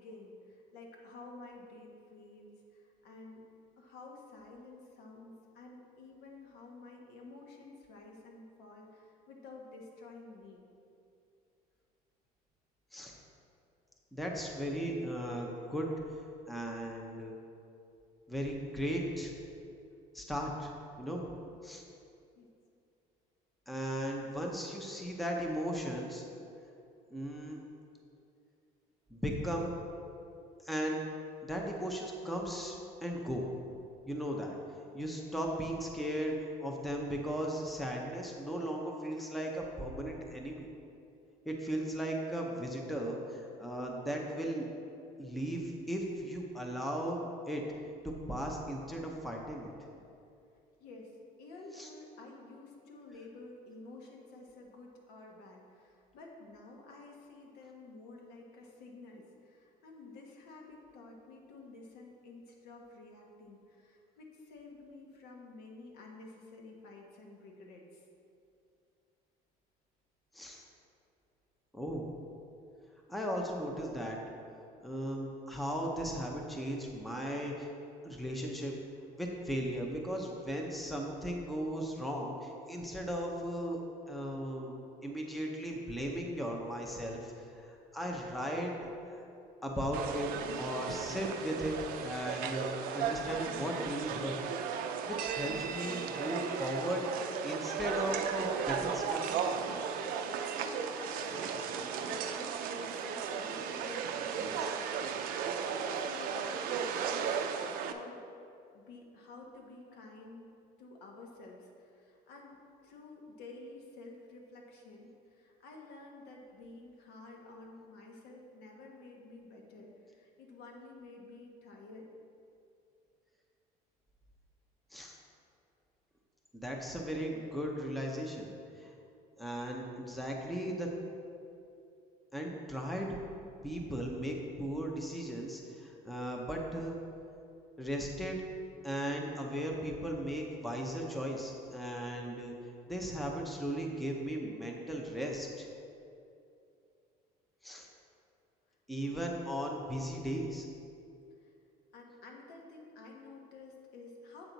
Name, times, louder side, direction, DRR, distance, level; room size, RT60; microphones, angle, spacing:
voice 1, 0.0-3.4 3.8-10.6 22.4-22.5 50.8-68.1 100.4-107.4 107.7-108.2 108.7-110.5 110.8-122.1 149.0-149.2 151.4-151.5 151.9-154.4, left 3 dB, 85° left, 0 dB, 1.3 m, -51 dB
voice 2, 14.1-15.9 16.5-17.3 18.3-19.3 20.1-20.7 21.0-21.3 21.6-21.8 23.7-26.2 27.1-27.6 29.1-29.8 30.6-31.0 31.5-32.7 33.0-33.4 34.1-34.5 34.9-36.3 36.6-40.7 41.5-44.7 45.2-47.2 47.5-47.6 48.0-49.7 51.8-51.9 70.3-70.6 71.7-72.1 73.1-74.2 74.8-77.7 78.0-78.7 79.2-83.8 84.1-84.8 85.0-89.2 89.6-90.3 90.6-94.3 95.0-99.2 124.9-125.2 126.5-128.5 128.8-128.9 129.4-130.9 132.3-133.2 133.6-137.0 137.8-138.4 138.8-142.5 142.9-145.7 147.6-147.9 148.9-150.7, equal, ahead, -1 dB, 0.6 m, -37 dB
sound 1, 89.9-107.9, right 6 dB, 60° right, 0.5 m, -35 dB
8.0 x 6.1 x 3.9 m, 2.5 s
cardioid pair, 175°, 16 cm